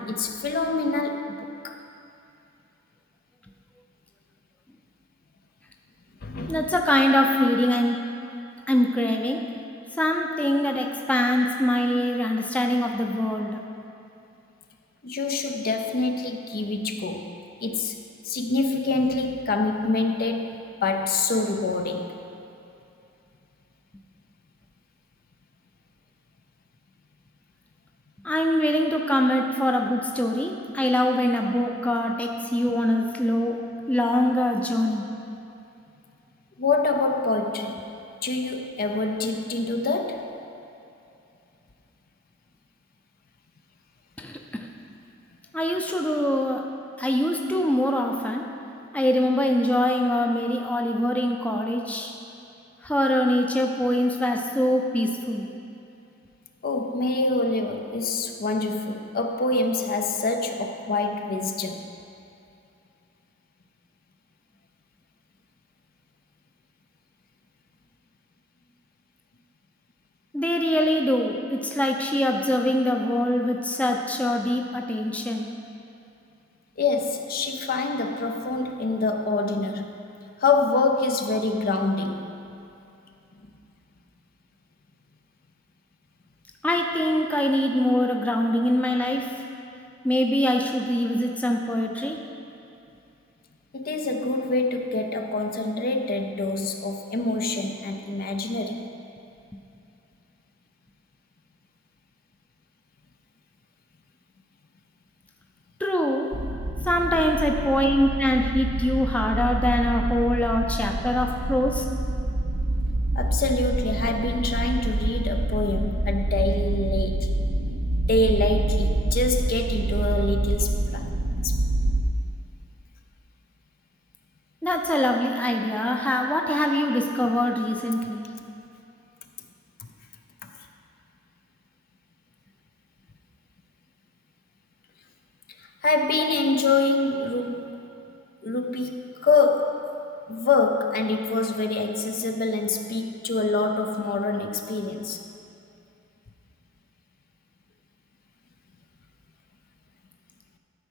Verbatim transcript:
It's phenomenal book. That's a kind of reading I'm, I'm craving. Something that expands my understanding of the world. You should definitely give it go. It's significantly committed but so rewarding. I'm willing to commit for a good story. I love when a book uh, takes you on a slow, long uh, journey. What about poetry? Do you ever dip into that? I used to do. I used to more often. I remember enjoying uh, Mary Oliver in college. Her uh, nature poems were so peaceful. Oh, Mary Oliver is wonderful. Her poems has such a quiet wisdom. They really do. It's like she observing the world with such a deep attention. Yes, she finds the profound in the ordinary. Her work is very grounding. I think I need more grounding in my life. Maybe I should revisit some poetry. It is a good way to get a concentrated dose of emotion and imaginary. True, sometimes a poem can hit you harder than a whole uh, chapter of prose. Absolutely, I've been trying to read a poem a daily late, day lately. Just get into a little splat. That's a lovely idea. Ha- what have you discovered recently? I've been enjoying Ru- Rupika work, and it was very accessible and speak to a lot of modern experience.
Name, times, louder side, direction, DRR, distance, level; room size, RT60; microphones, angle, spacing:
voice 1, 0.0-1.8 6.2-6.7 15.0-17.3 17.6-18.0 18.2-22.2 36.6-37.8 38.2-40.3 56.6-61.9 76.8-79.9 80.4-82.3 83.4-83.5 93.7-98.9 113.1-117.4 117.9-121.1 121.4-121.6 130.4-130.5 135.8-137.8 138.4-140.0 140.3-145.2, left 3 dB, 50° left, 5 dB, 0.6 m, -25 dB
voice 2, 6.5-8.0 8.7-9.4 10.0-13.6 28.2-33.6 33.9-35.1 44.2-44.7 45.5-46.6 47.0-48.4 48.9-52.1 52.8-55.5 70.3-75.5 86.6-89.3 90.0-92.2 105.8-106.3 106.8-111.8 124.6-128.2, left 1 dB, 5° left, 1 dB, 0.6 m, -23 dB
sound 1, 106.3-122.0, right 1 dB, 85° right, 0.8 m, -26 dB
12.5 x 4.5 x 6.3 m, 2.7 s
head